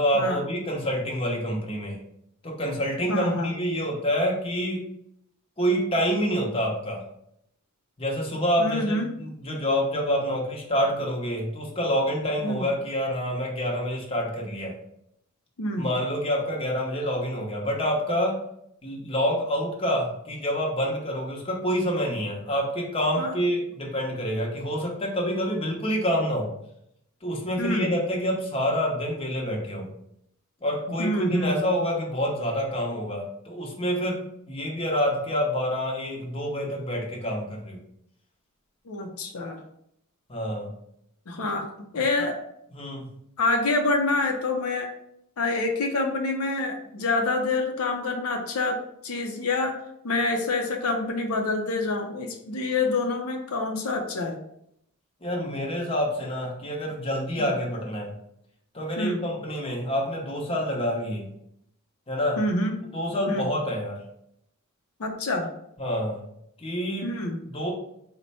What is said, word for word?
वो हाँ। भी कंसल्टिंग वाली कंपनी में। तो कंसल्टिंग हाँ, कंपनी में हाँ। ये होता है कि कोई टाइम ही नहीं होता आपका। जैसे सुबह आप हुँ, जैसे हुँ। जो जॉब जब आप नौकरी स्टार्ट करोगे तो उसका लॉगिन टाइम होगा हुँ। कि यार हाँ मैं ग्यारह बजे स्टार्ट कर लिया। हुँ। मान लो कि आपका ग्यारह बजे लॉगिन हो गया बट आपका लॉग आउट का कि जब आप बंद करोगे उसका कोई समय नहीं है। आपके काम हाँ। पे डिपेंड करेगा कि हो सकता है कभी कभी बिल्कुल ही काम ना हो। तो उसमें फिर ये हुँ। रहता है कि आप सारा दिन वेले बैठे हो और कोई कोई हुँ, दिन ऐसा हुँ। होगा कि बहुत ज्यादा काम होगा। तो उसमें फिर ये भी है रात के आप बारह एक दो बजे तक बैठ के काम कर रहे हो। अच्छा। हाँ। हाँ, ये हम्म। आगे बढ़ना है तो मैं अ, एक ही कंपनी में ज़्यादा देर काम करना अच्छा चीज़, या मैं ऐसा-ऐसा कंपनी बदलते जाऊँ, इस ये दोनों में कौन-सा अच्छा है? यार मेरे हिसाब से ना कि अगर जल्दी हुँ। आगे बढ़ना है तो अगर एक हुँ। कंपनी में आपने दो साल लगा लिए है ना हुँ, हुँ। तो दो साल हुँ। बहुत है यार। अच्छा। हाँ कि हुँ। दो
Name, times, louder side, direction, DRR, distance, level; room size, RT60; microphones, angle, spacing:
voice 1, 0.0-2.0 2.4-4.9 5.6-7.0 8.0-14.8 15.8-18.4 18.8-26.5 27.2-29.9 30.6-37.8 40.3-40.7 41.4-41.5 42.7-43.1 55.2-58.1 58.7-61.2 62.1-62.4 62.9-64.0 65.8-66.2 66.6-67.1 67.5-67.7, equal, 25° left, -2 dB, 0.8 m, -27 dB
voice 2, 3.1-3.5 8.6-9.1 12.4-12.7 15.6-15.9 23.2-23.4 27.6-27.9 31.0-31.6 38.9-39.6 41.3-41.7 41.9-42.4 43.4-44.9 45.4-48.8 49.0-49.8 50.0-54.4 57.4-57.5 59.0-59.2 62.4-62.7 63.3-63.5 65.0-65.5 67.0-67.4, left 2 dB, 80° left, 3 dB, 0.6 m, -27 dB
4.2 x 2.1 x 4.1 m, 0.74 s
head